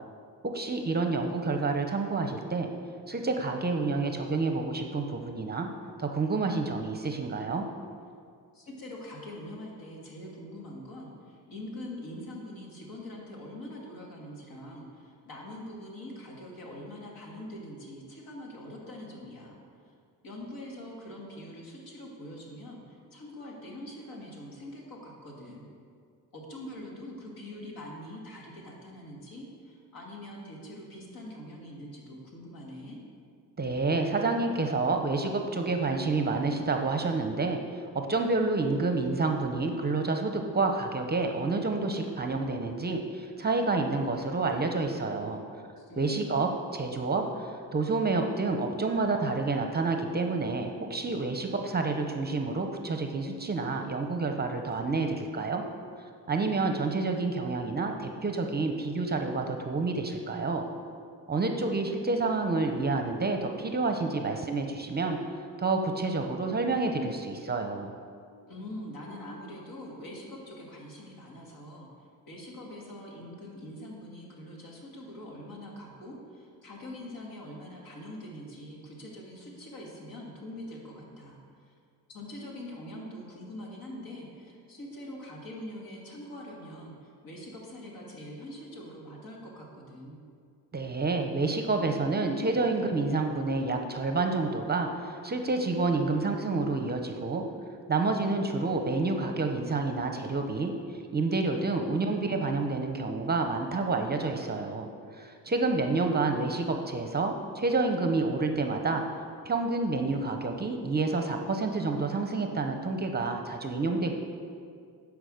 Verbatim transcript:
혹시 이런 연구 결과를 참고하실 때 실제 가게 운영에 적용해 보고 싶은 부분이나 더 궁금하신 점이 있으신가요? 실제로 가게 운영할 때 제일 궁금한 건 임금 인상분이 직원들한테 얼마나 돌아가는지랑 남은 부분이 가격에 얼마나 반영되는지 체감하기 어렵다는 점이야. 연구에서 그런 비율을 수치로 보여주면 참고할 때 현실감이 좀 생길 것 같거든. 업종별로도 그 비율이 많이 다르게 나타나는지 아니면 대체로 비슷한 경향이 있는지도 궁금하네. 네, 사장님께서 외식업 쪽에 관심이 많으시다고 하셨는데, 업종별로 임금 인상분이 근로자 소득과 가격에 어느 정도씩 반영되는지 차이가 있는 것으로 알려져 있어요. 그래. 외식업, 제조업, 도소매업 등 업종마다 다르게 나타나기 때문에 혹시 외식업 사례를 중심으로 구체적인 수치나 연구 결과를 더 안내해 드릴까요? 아니면 전체적인 경향이나 대표적인 비교 자료가 더 도움이 되실까요? 어느 쪽이 실제 상황을 이해하는데 더 필요하신지 말씀해 주시면 더 구체적으로 설명해 드릴 수 있어요. 음, 나는 아무래도 외식업 쪽에 관심이 많아서 외식업에서 임금 인상분이 근로자 소득으로 얼마나 가고 가격 인상에 얼마나 반영되는지 구체적인 수치가 있으면 도움이 될 것 같아. 전체적인 경향도 궁금하긴 한데 실제로 가게 운영에 참고하려면 외식업 사례가 제일 현실적으로 와닿을 것 같거든. 네, 외식업에서는 최저임금 인상분의 약 절반 정도가 실제 직원 임금 상승으로 이어지고, 나머지는 주로 메뉴 가격 인상이나 재료비, 임대료 등 운영비에 반영되는 경우가 많다고 알려져 있어요. 최근 몇 년간 외식업체에서 최저임금이 오를 때마다 평균 메뉴 가격이 이에서 사 퍼센트 정도 상승했다는 통계가 자주 인용되고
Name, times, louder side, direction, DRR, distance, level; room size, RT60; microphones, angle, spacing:
voice 1, 0.4-2.7 3.1-5.7 6.0-7.6 33.6-45.4 46.0-55.6 56.3-60.7 61.3-65.2 65.6-67.9 90.7-97.4 97.9-100.7 101.1-104.9 105.2-109.0 109.4-114.2, right 3 dB, 25° right, 4 dB, 0.7 m, -29 dB
voice 2, 8.5-19.9 20.2-25.7 26.3-33.0 45.8-46.3 68.5-71.9 72.3-81.7 82.1-90.2, left 1 dB, 65° left, -2 dB, 2.2 m, -43 dB
10.0 x 4.9 x 6.4 m, 2.2 s
cardioid pair, 115°, 38 cm